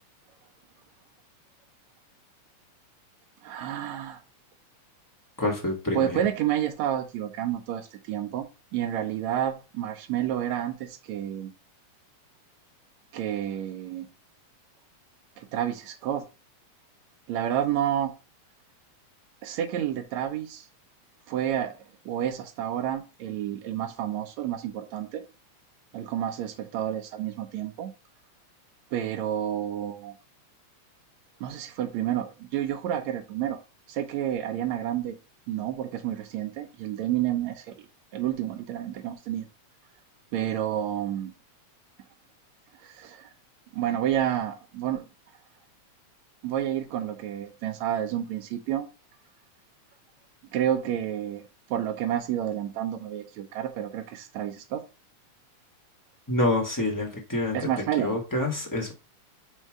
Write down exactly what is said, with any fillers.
¿Cuál fue el Pues primero? puede que me haya estado equivocando todo este tiempo y en realidad Marshmello era antes que que que Travis Scott. La verdad no sé que el de Travis fue o es hasta ahora el, el más famoso, el más importante, el con más espectadores al mismo tiempo, pero no sé si fue el primero. Yo, yo juraba que era el primero. Sé que Ariana Grande no, porque es muy reciente, y el de Eminem es el, el último, literalmente, que hemos tenido. Pero bueno, voy a, bueno, voy a ir con lo que pensaba desde un principio. Creo que por lo que me has ido adelantando me voy a equivocar, pero creo que es Travis Scott. No, sí, Es efectivamente te Marshmello. equivocas. Es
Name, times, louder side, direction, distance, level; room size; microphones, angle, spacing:
voice 1, 3.4-4.2 6.0-8.5 8.7-11.5 13.1-14.1 15.4-16.2 17.3-18.1 19.4-20.7 21.3-21.8 22.1-25.2 25.9-27.9 28.9-30.1 31.4-33.6 33.9-35.2 35.5-37.8 38.1-39.5 40.3-41.3 42.8-43.3 43.7-45.1 46.4-48.9 50.5-51.4 51.7-54.8 57.5-58.2, right 11 dB, 75° right, 2.1 m, -30 dB
voice 2, 5.4-6.2 56.3-58.9, left 1 dB, 10° left, 1.3 m, -27 dB
5.5 x 4.5 x 4.9 m
omnidirectional pair, 3.3 m